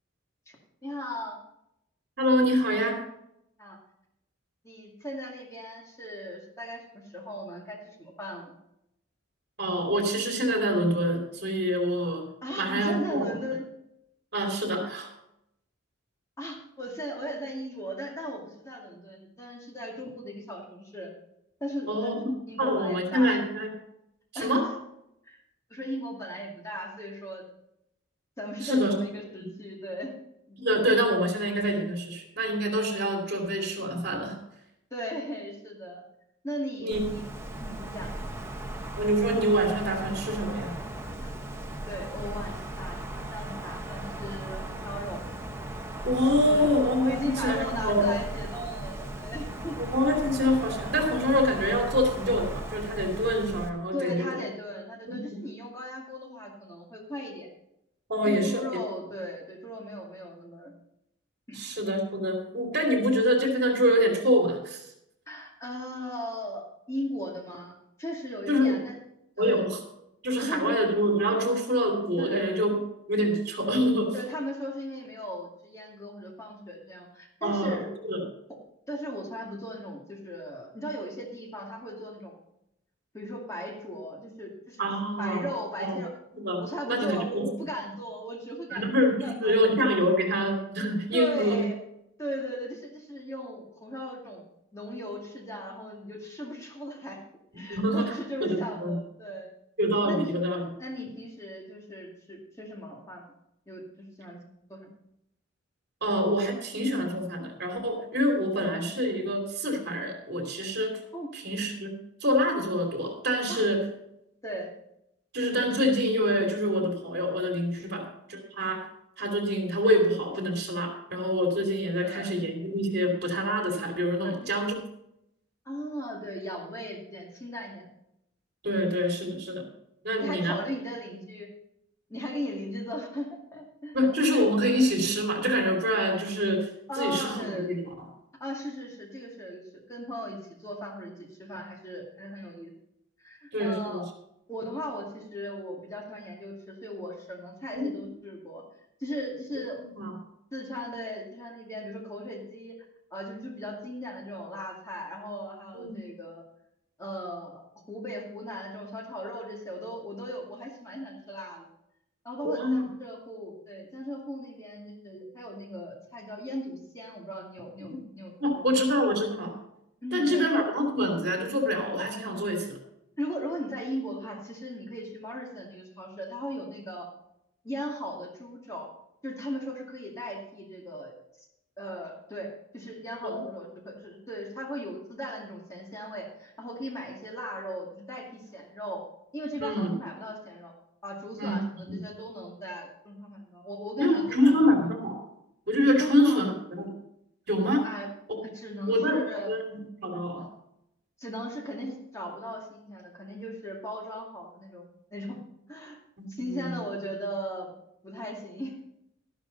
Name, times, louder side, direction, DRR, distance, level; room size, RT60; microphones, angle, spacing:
voice 1, 0.8-1.4 3.6-3.8 4.6-8.5 12.4-13.6 16.4-21.1 21.6-22.1 22.5-23.4 24.3-24.8 25.2-25.4 25.7-27.4 28.4-30.1 30.5-30.6 34.9-36.0 36.4-37.3 37.6-38.1 41.2-41.3 41.9-45.2 46.4-46.7 47.0-49.8 53.9-57.5 58.2-60.7 61.5-61.6 65.3-67.7 68.0-69.0 69.4-69.6 70.3-70.8 72.2-72.6 74.1-77.9 78.9-82.3 83.1-84.8 85.2-86.1 86.6-88.9 89.2-89.7 91.1-91.8 92.2-94.4 94.7-97.2 97.5-99.5 100.0-100.3 100.8-103.3 103.7-104.4 104.7-104.9 108.8-108.9 111.1-111.3 113.5-113.6 114.4-114.7 117.8-118.0 122.0-122.3 124.2-124.5 125.7-127.9 130.2-131.5 132.1-134.0 136.9-137.8 138.4-142.7 143.2-144.1 144.5-148.6 149.0-149.8 150.5-152.7 153.1-156.4 157.0-161.7 162.2-168.7 170.0-170.4 173.2-177.1 177.6-178.9 179.2-181.1 181.8-189.0 189.3-190.7 191.0-194.9 196.0-196.4 197.8-198.1 198.5-199.5 201.2-204.8 205.1-205.4 205.7-206.0 206.3-207.7 208.0-208.7, equal, 15° left, -1 dB, 2.2 m, -37 dB
voice 2, 2.2-3.0 9.6-12.3 12.6-13.3 14.3-15.1 21.9-23.7 24.3-24.7 28.6-29.0 29.4-29.5 30.6-34.4 36.8-37.1 39.0-40.7 46.0-48.1 49.8-54.4 55.1-55.4 58.1-58.8 61.5-64.9 68.5-68.8 69.4-69.8 70.2-72.8 73.1-74.1 77.4-77.8 78.0-78.2 84.8-85.5 85.8-86.0 86.3-87.5 88.7-91.7 97.7-99.0 99.8-100.7 106.0-111.0 111.3-113.9 115.3-118.9 119.2-124.7 128.6-129.7 130.0-130.6 133.9-136.7 137.0-138.1 143.5-144.0 147.7-147.9 150.0-150.1 155.7-156.0 162.4-162.9 167.9-168.0 168.4-169.6 170.1-172.8 183.2-183.4 189.6-189.9 191.4-191.6 191.9-192.0 194.0-195.2 195.7-196.9 197.5-197.9 198.9-200.5 206.2-206.8, equal, 55° right, 3 dB, 2.9 m, -26 dB
Wind, 36.9-53.7, right 1 dB, 15° right, 1.0 m, -37 dB
13.0 x 12.0 x 4.0 m, 0.79 s
head